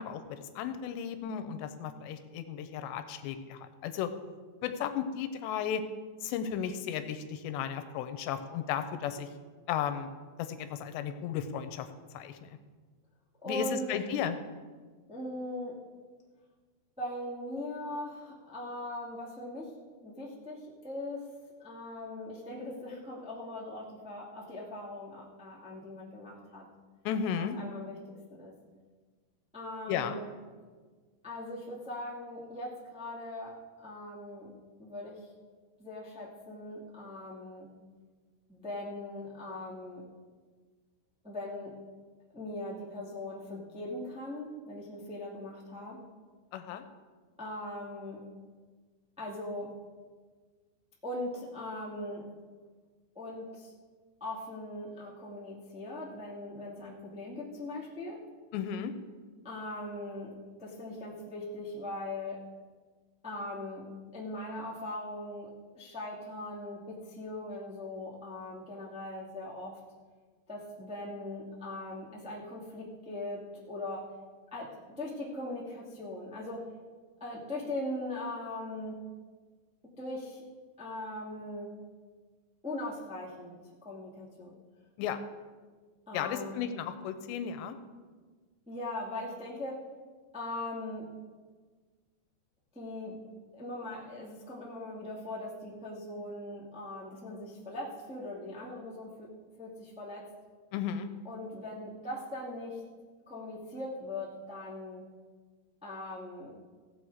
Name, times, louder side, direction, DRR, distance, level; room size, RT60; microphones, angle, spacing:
voice 1, 0.0-4.1 4.6-5.8 6.2-9.3 9.7-10.1 10.4-11.9 12.1-12.5 13.5-14.4 27.1-27.6 29.9-30.2 46.5-46.8 58.5-58.9 85.0-85.2 86.1-87.8 100.7-101.1, left 8 dB, 85° left, 10 dB, 2.8 m, -34 dB
voice 2, 13.4-13.9 15.1-15.8 17.0-19.7 20.0-21.3 21.6-26.7 27.4-28.0 28.3-28.5 29.5-30.3 31.2-34.5 34.8-35.2 35.8-37.7 38.5-40.0 41.2-41.7 42.3-46.0 47.4-48.2 49.2-49.7 51.0-52.2 53.1-53.7 54.2-58.2 59.4-60.3 60.6-62.4 63.2-69.8 70.5-74.1 74.5-76.6 77.2-79.0 80.0-80.4 80.8-81.7 82.6-84.6 86.1-86.7 88.7-89.8 90.3-91.1 92.7-93.2 93.5-99.3 99.6-100.3 101.2-102.8 103.3-105.0 105.8-106.6, left 1 dB, 10° right, -5 dB, 0.3 m, -40 dB
16.0 x 8.2 x 4.8 m, 1.5 s
omnidirectional pair, 5.1 m